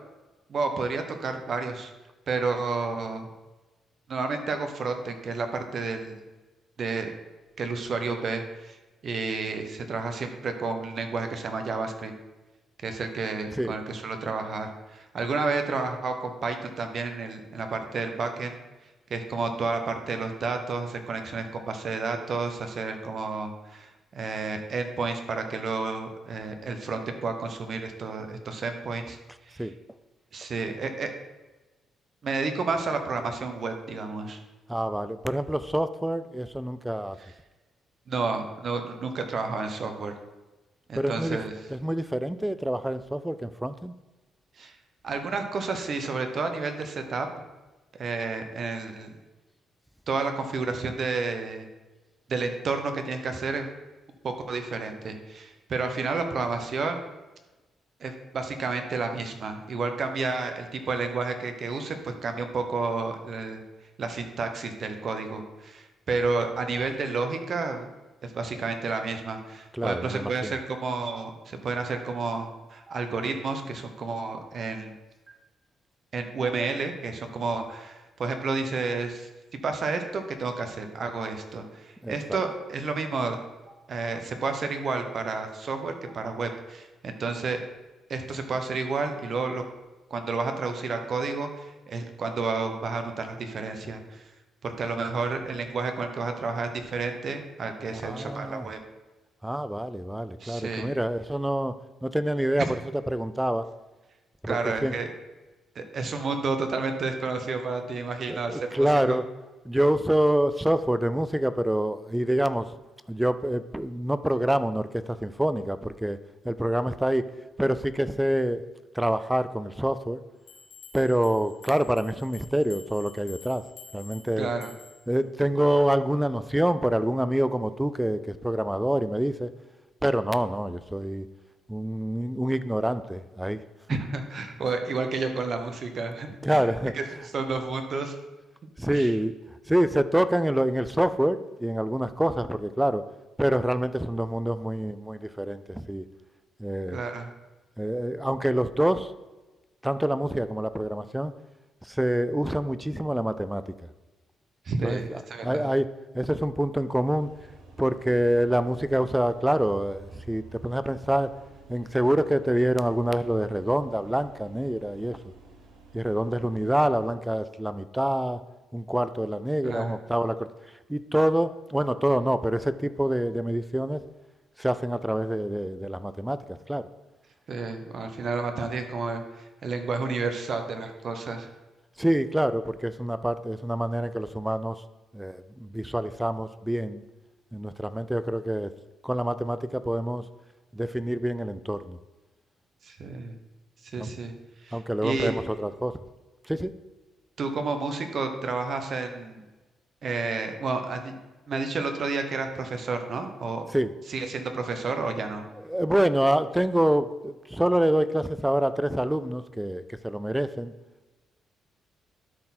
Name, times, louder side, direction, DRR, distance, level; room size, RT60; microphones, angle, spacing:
voice 1, 0.5-1.9 2.3-3.3 4.1-6.2 6.8-7.1 7.6-8.8 9.0-12.1 12.8-18.6 19.1-29.2 29.5-29.7 30.3-31.1 32.2-34.4 38.1-40.1 40.9-41.5 44.6-44.8 45.0-47.3 48.0-49.1 50.1-51.7 52.3-53.7 54.2-57.0 58.0-63.6 64.0-67.9 68.2-74.9 76.1-79.3 79.6-83.4 83.9-87.6 88.1-89.6 90.1-94.2 94.6-98.8 100.4-100.9 102.6-102.7 104.5-105.1 105.7-109.2 124.4-124.7 133.9-136.7 136.9-137.0 137.3-138.1 138.9-139.1 146.9-147.3 154.6-155.7 169.6-169.9 177.5-181.5 192.8-193.4 193.9-194.3 194.6-195.3 197.4-199.4 200.0-201.1 201.5-203.6 204.1-205.4, right 4 dB, 50° right, 6 dB, 1.0 m, -31 dB
voice 2, 34.7-37.2 40.9-41.4 41.7-43.9 69.7-70.6 82.0-82.4 97.9-98.7 99.4-103.7 104.4-104.9 108.3-109.3 109.7-112.7 113.1-116.2 116.4-117.3 117.6-118.6 118.9-120.2 120.9-123.6 123.9-124.5 125.1-129.5 130.0-131.3 131.7-133.6 133.9-134.0 136.4-136.9 138.8-139.3 139.7-143.0 143.4-146.0 146.6-147.0 147.8-149.1 149.8-151.3 151.8-153.6 154.8-157.3 157.8-161.3 161.7-165.2 165.9-168.4 168.7-170.5 170.9-174.0 174.6-176.4 176.7-176.9 182.0-184.8 185.1-187.0 187.5-188.7 189.0-190.2 190.7-192.0 194.0-194.1 194.7-196.0 196.5-196.7 203.7-203.9 205.6-210.7, right 1 dB, 5° right, 13 dB, 0.4 m, -26 dB
Stream, 72.9-73.0 74.1-74.2 75.3-75.4 76.5-76.6 77.7-77.8 78.9-79.0 80.1-80.2 81.3-81.4 82.5-82.6 83.7-83.8 84.9-85.0 86.1-86.2 87.3-87.4, right 3 dB, 30° right, 1.7 m, -50 dB
sound 1, 120.5-125.1, left 6 dB, 80° left, 1.3 m, -50 dB
sound 2, 157.1-167.1, right 3 dB, 90° right, 1.3 m, -51 dB
12.0 x 4.1 x 4.3 m, 1.1 s
cardioid pair, 90°, 0 cm